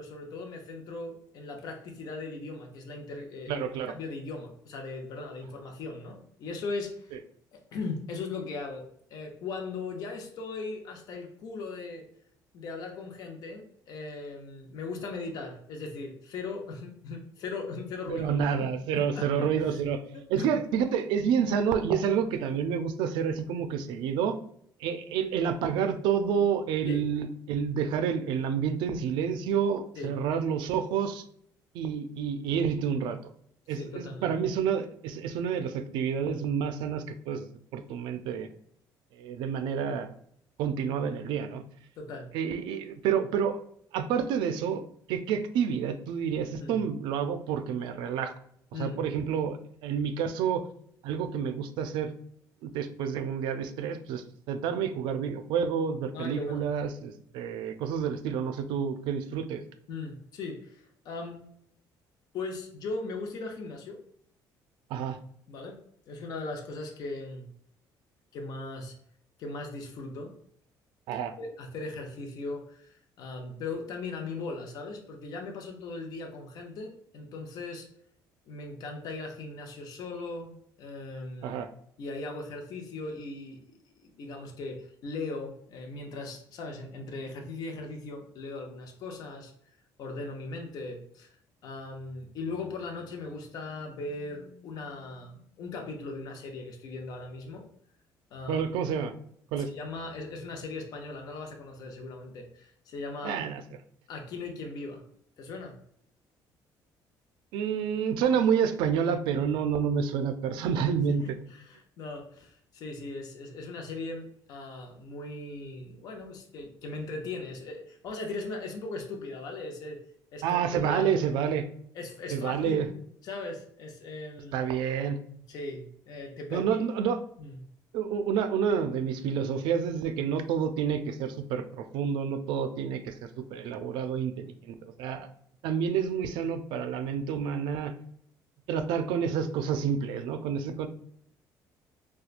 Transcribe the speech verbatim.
sobre todo me centro en la practicidad del idioma, que es la inter, eh, claro, claro. el cambio de idioma, o sea, de, perdón, de información, ¿no? Y eso es, sí. eso es lo que hago. Eh, cuando ya estoy hasta el culo de, de hablar con gente, eh, me gusta meditar, es decir, cero, cero, cero ruido. No, nada, cero, cero ruido, cero. Es que, fíjate, es bien sano y es algo que también me gusta hacer así como que seguido. El, el apagar todo, el, el dejar el, el ambiente en silencio, sí. cerrar los ojos y, y, y irte un rato. Es, es, para mí es una, es, es una de las actividades más sanas que puedes hacer por tu mente eh, de manera continuada en el día, ¿no? Total. Eh, y, pero, pero aparte de eso, ¿qué, qué actividad tú dirías? Esto mm. lo hago porque me relajo. O sea, mm. por ejemplo, en mi caso, algo que me gusta hacer después de un día de estrés, pues sentarme y jugar videojuegos, ver películas, ah, este, cosas del estilo. No sé tú qué disfrutes. Mm, sí, um, pues yo me gusta ir al gimnasio. Ajá. ¿Vale? Es una de las cosas que, que, más, que más disfruto. Ajá. Hacer ejercicio, um, pero también a mi bola, ¿sabes? Porque ya me paso todo el día con gente, entonces me encanta ir al gimnasio solo. Um, Ajá. Y ahí hago ejercicio y digamos que leo, eh, mientras, ¿sabes? Entre ejercicio y ejercicio leo algunas cosas, ordeno mi mente. Um, y luego por la noche me gusta ver una, un capítulo de una serie que estoy viendo ahora mismo. Um, ¿Cómo se llama? ¿Cuál se es? llama es, es una serie española, no la vas a conocer seguramente. Se llama ah, Aquí no hay quien viva. ¿Te suena? Mm, suena muy española, pero no, no, no me suena personalmente. No, sí, sí, es, es, es una serie uh, muy, bueno, pues, que, que me entretiene. Es, eh, vamos a decir, es, una, es un poco estúpida, ¿vale? Es, es ah, se vale, se vale. Es, es se fácil, vale. ¿Sabes? Es, eh, Está bien. Sí. Eh, te no, no, no, no. Una, una de mis filosofías es de que no todo tiene que ser súper profundo, no todo tiene que ser súper elaborado e inteligente. O sea, también es muy sano para la mente humana tratar con esas cosas simples, ¿no? Con ese... Con...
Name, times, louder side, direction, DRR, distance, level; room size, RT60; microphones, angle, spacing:
voice 1, 0.0-3.6 3.9-7.2 7.5-12.1 12.5-19.8 20.1-20.6 26.9-27.0 30.0-30.1 33.7-34.3 42.0-42.3 46.6-46.8 48.7-49.0 56.1-56.7 59.9-61.4 62.3-64.0 65.5-65.8 66.1-67.5 68.3-68.9 69.4-70.3 71.4-77.9 78.5-81.6 82.0-83.6 84.0-89.5 90.0-91.3 91.6-97.6 98.3-98.6 99.7-103.5 104.1-105.0 105.4-105.7 110.6-110.7 111.2-120.0 120.3-121.2 121.9-122.9 123.2-124.6 125.5-126.6 127.4-127.6, left 3 dB, 55° left, 3 dB, 0.7 m, -39 dB
voice 2, 3.5-3.9 18.1-20.0 20.3-24.4 24.8-31.2 31.7-33.2 33.7-37.5 37.7-38.5 39.2-40.1 40.6-41.6 42.3-43.6 43.9-44.8 45.1-48.3 48.7-50.7 51.0-52.1 52.6-59.6 64.9-65.2 71.1-71.3 81.4-81.7 98.5-99.1 99.5-99.7 103.2-103.6 107.5-111.2 120.4-121.7 122.3-122.9 124.5-125.2 126.5-127.2 127.9-135.3 135.6-137.9 138.7-140.9, right 7 dB, 85° right, 9 dB, 0.4 m, -29 dB
4.2 x 2.3 x 2.4 m, 0.67 s
cardioid pair, 160°, 8 cm